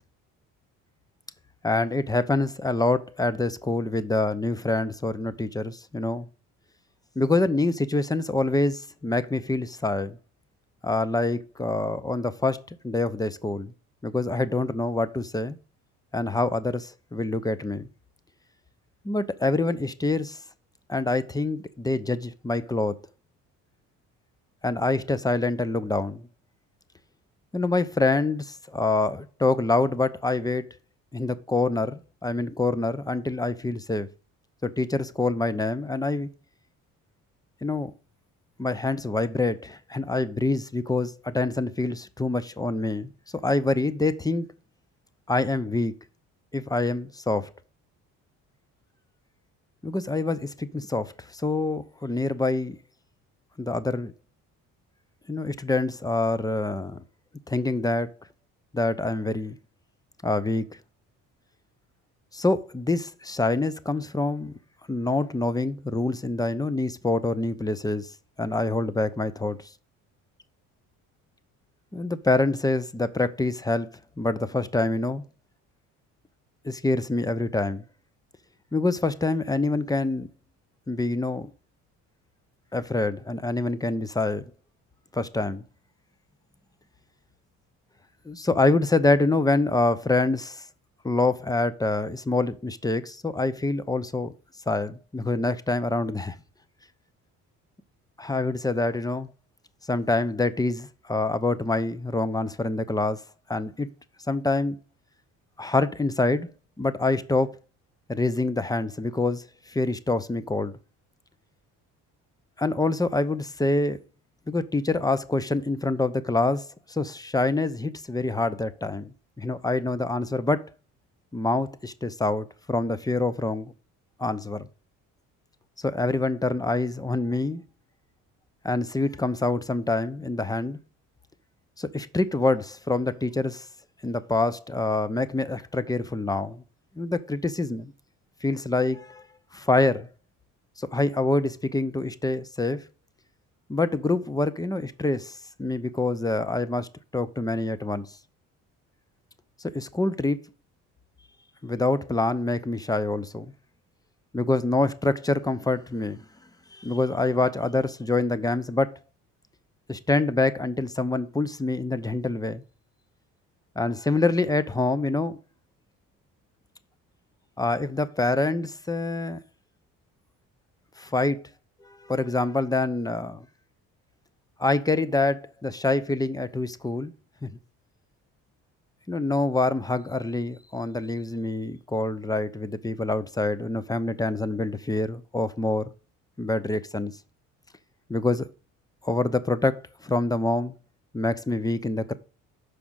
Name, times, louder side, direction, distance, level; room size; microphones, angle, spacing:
voice 1, 1.6-6.3 7.2-10.2 10.8-13.7 14.0-15.6 16.1-17.9 19.0-20.4 20.9-23.0 24.6-26.3 27.5-30.8 31.1-34.1 34.6-36.3 37.6-37.9 38.6-43.1 43.4-44.5 45.3-45.9 46.5-47.5 49.8-52.8 53.6-54.1 55.3-57.0 57.5-58.1 58.7-59.6 60.2-60.7 62.3-64.6 64.9-68.1 68.4-69.6 71.9-73.9 74.2-75.2 76.6-77.8 78.7-80.3 80.9-81.5 82.7-84.4 85.1-85.6 88.3-90.7 91.0-94.3 94.7-96.4 98.2-99.3 99.9-103.2 103.5-103.9 104.3-104.8 105.6-106.5 106.8-107.5 108.1-110.7 112.6-114.0 114.5-120.7 121.3-123.7 124.2-124.7 125.8-127.6 128.6-130.8 131.8-133.7 134.0-136.6 137.0-137.9 138.4-139.2 139.5-140.1 140.8-142.8 143.7-148.1 149.7-150.4 151.6-153.5 154.3-156.2 156.7-159.0 159.9-162.6 163.8-165.4 167.6-169.4 171.0-171.4 171.8-173.5 174.6-177.1 177.4-177.6 179.1-185.9 186.4-187.1 188.1-188.5 189.0-190.8 191.1-192.1, left 2 dB, 10° left, 0.7 m, -26 dB
6.2 x 4.9 x 6.3 m
supercardioid pair, 65°, 38 cm